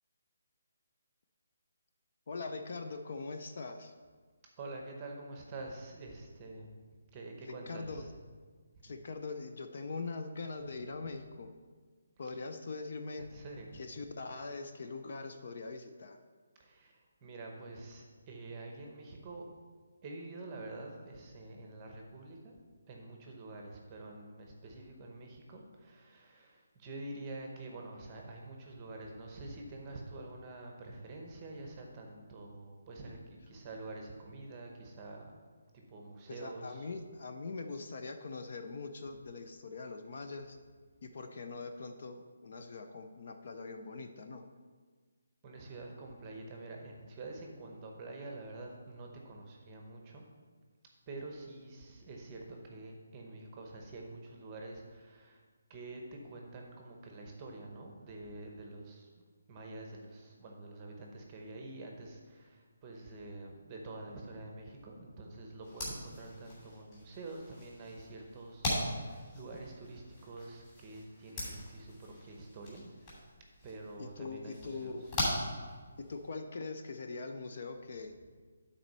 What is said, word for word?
Hola Ricardo, ¿cómo estás? Hola, ¿qué tal? ¿Cómo estás? Este, ¿qué, qué cuentas? Ricardo, Ricardo, eh, yo tengo unas ganas de ir a México. ¿Podrías tú ¿En decirme serio? qué ciudades, qué lugares podría visitar? Mira, pues eh, aquí en México he vivido, la verdad, este, en la República, en muchos lugares, pero en específico en México, yo diría que, bueno, o sea, hay muchos lugares. No sé si tengas tú alguna preferencia, ya sea tanto, puede ser qui- quizá lugares de comida, quizá tipo Pues a, a museos. mí, a mí me gustaría conocer mucho de la historia de los mayas y por qué no de pronto una ciudad con una playa bien bonita, ¿no? Una ciudad con playita, mira, en ciudades en cuanto a playa, la verdad no te conocería mucho. Pero sí s- es cierto que en México, o sea, sí hay muchos lugares que te cuentan como que la historia, ¿no? De, de los mayas, de los, bueno, de los habitantes que había ahí antes, pues, de, de toda la historia de México. Entonces lo puedes encontrar tanto en museos, también hay ciertos lugares turísticos que tienen en sí su propia historia, ¿Y pero tú, también hay y tú, museos. y tú cuál crees que sería el museo que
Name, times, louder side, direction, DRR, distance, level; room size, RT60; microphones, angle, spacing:
voice 1, 2.3-3.9 7.5-8.1 8.8-11.5 12.2-13.2 13.7-16.2 36.3-40.6 41.0-44.4 74.0-75.2 76.0-78.2, left 3 dB, 40° left, 6 dB, 0.5 m, -42 dB
voice 2, 4.6-6.7 7.1-8.0 8.7-8.8 13.2-13.8 16.6-19.4 20.0-22.6 22.9-35.5 35.7-36.9 45.4-50.2 51.1-55.4 55.7-59.1 59.5-72.9 73.6-74.9, right 2 dB, 15° right, 1 dB, 0.8 m, -47 dB
sound 1, 65.6-76.3, left 1 dB, 20° left, 2.8 m, -41 dB
11.0 x 4.3 x 5.4 m, 1.5 s
hypercardioid pair, 180°, 0 cm